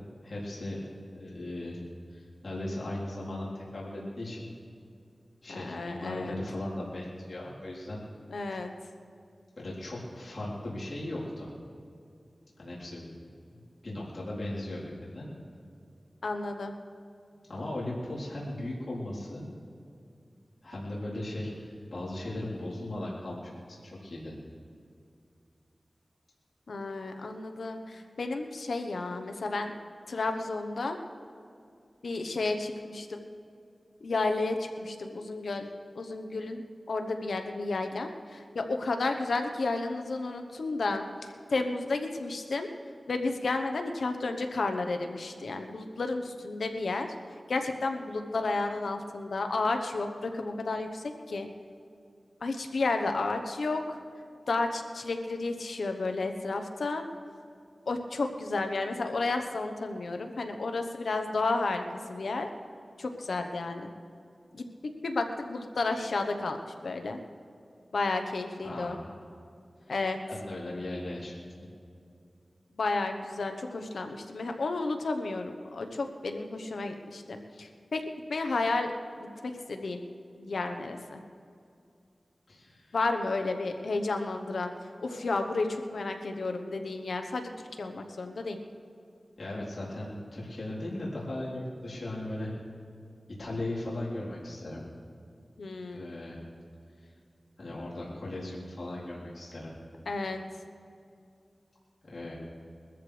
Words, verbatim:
hepsi e, neredeyse aynı zamana tekabül ettiği için şey Ee, mimarileri evet. falan da benziyor. O yüzden Evet. böyle çok farklı bir şey yoktu. Hani hepsi bir noktada benziyor birbirine. Anladım. Ama Olimpos hem büyük olması hem de böyle şey bazı şeylerin bozulmadan kalmış olması çok iyiydi. Ha, anladım. Benim şey ya mesela ben Trabzon'da bir şeye çıkmıştım. Yaylaya çıkmıştım Uzungöl. Uzungöl'ün orada bir yerde bir yayla. Ya o kadar güzeldi ki yaylanın adını unuttum da Temmuz'da gitmiştim ve biz gelmeden iki hafta önce karlar erimişti. Yani bulutların üstünde bir yer. Gerçekten bulutlar ayağının altında. Ağaç yok. Rakım o kadar yüksek ki. Ay, hiçbir yerde ağaç yok. Dağ çi- çilekleri yetişiyor böyle etrafta. O çok güzel bir yer. Mesela orayı asla unutamıyorum. Hani orası biraz doğa harikası bir yer. Çok güzeldi yani. Gittik bir baktık bulutlar aşağıda kalmış böyle. Bayağı keyifliydi o. Aa, ben Evet. de öyle bir yerde yaşamıştım. Bayağı güzel. Çok hoşlanmıştım. Yani onu unutamıyorum. O çok benim hoşuma gitmişti. Peki gitmeye hayal gitmek istediğin yer neresi? Var mı öyle bir heyecanlandıran, uf ya burayı çok merak ediyorum dediğin yer? Sadece Türkiye olmak zorunda değil. Ya evet zaten Türkiye'de değil de daha yurt dışı hani böyle İtalya'yı falan görmek isterim. Hmm, Ee, Hani orada Kolezyum falan görmek isterim. evet. Ee,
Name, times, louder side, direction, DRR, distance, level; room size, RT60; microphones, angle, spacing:
voice 1, 0.2-1.8 2.1-4.5 5.4-8.0 9.6-11.5 12.6-13.0 13.5-15.3 17.4-19.5 20.6-24.3 68.6-69.2 70.3-71.3 82.5-83.0 89.4-92.5 93.4-94.9 95.9-96.4 97.0-97.1 97.6-99.7 102.1-102.3, left 1 dB, 65° left, -7 dB, 3.9 m, -37 dB
voice 2, 5.5-6.4 8.3-8.7 16.2-16.7 26.7-29.7 30.1-31.0 32.0-33.2 34.0-36.6 36.9-42.7 43.1-47.1 47.5-51.5 52.4-54.0 54.5-57.0 57.9-61.8 62.1-62.5 63.0-63.9 64.5-66.6 66.8-67.2 67.9-69.0 69.9-70.2 72.8-78.0 78.3-78.9 79.2-80.0 80.4-81.2 82.9-88.6 95.6-96.1 100.1-100.4, left 3 dB, 90° left, 5 dB, 1.1 m, -32 dB
22.0 x 14.0 x 3.4 m, 2.5 s
cardioid pair, 45°, 0 cm